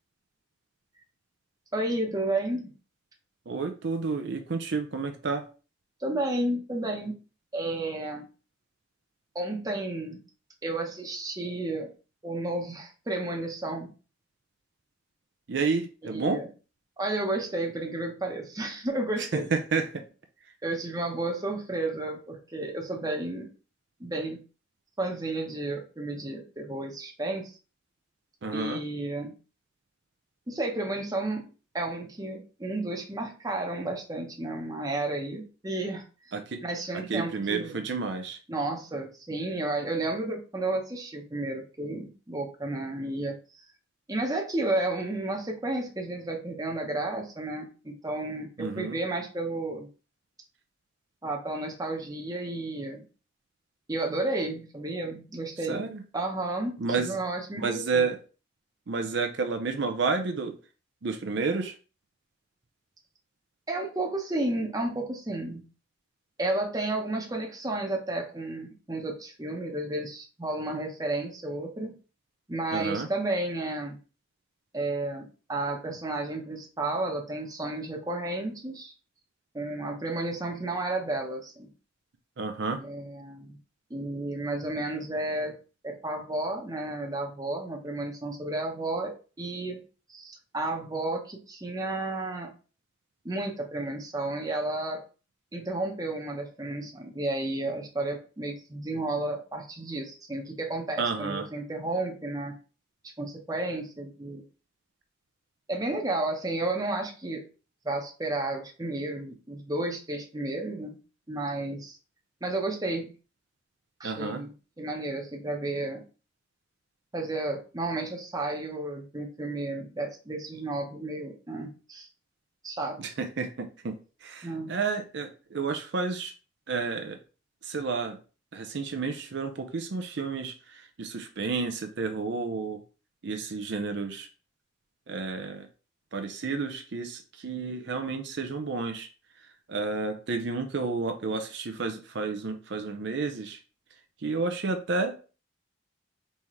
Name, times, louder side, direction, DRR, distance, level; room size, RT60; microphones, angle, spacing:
voice 1, 1.7-2.7 6.0-7.2 7.5-8.2 9.3-10.2 10.6-11.9 12.2-13.9 16.0-16.5 17.0-19.5 20.6-23.5 24.0-24.4 25.0-27.6 28.5-29.3 30.5-31.4 31.7-36.0 36.6-37.8 38.5-43.6 44.1-49.9 51.2-53.1 53.9-55.9 56.1-58.1 63.7-65.6 66.4-71.9 72.5-74.0 74.7-78.9 79.5-81.7 82.8-83.6 83.9-85.5 85.8-89.8 90.1-92.5 93.2-95.0 95.5-102.5 103.2-104.4 105.7-107.4 107.8-111.0 111.3-112.0 112.4-113.1 114.0-116.0 117.1-122.1 122.6-123.1 124.4-124.8, right 2 dB, 20° right, 1 dB, 0.8 m, -32 dB
voice 2, 3.5-5.4 15.5-16.4 19.2-20.0 28.4-28.8 36.3-36.6 36.9-38.4 48.6-49.0 55.7-56.0 56.8-57.1 57.6-58.2 58.9-60.6 61.0-61.7 72.7-73.1 82.4-82.8 101.0-101.5 114.0-114.4 123.0-126.3 126.7-127.2 127.6-128.2 128.5-132.8 133.2-134.3 135.1-135.7 136.1-139.1 139.7-143.6 144.2-145.2, right 4 dB, 60° right, 5 dB, 0.5 m, -31 dB
4.2 x 3.5 x 3.1 m, 0.35 s
head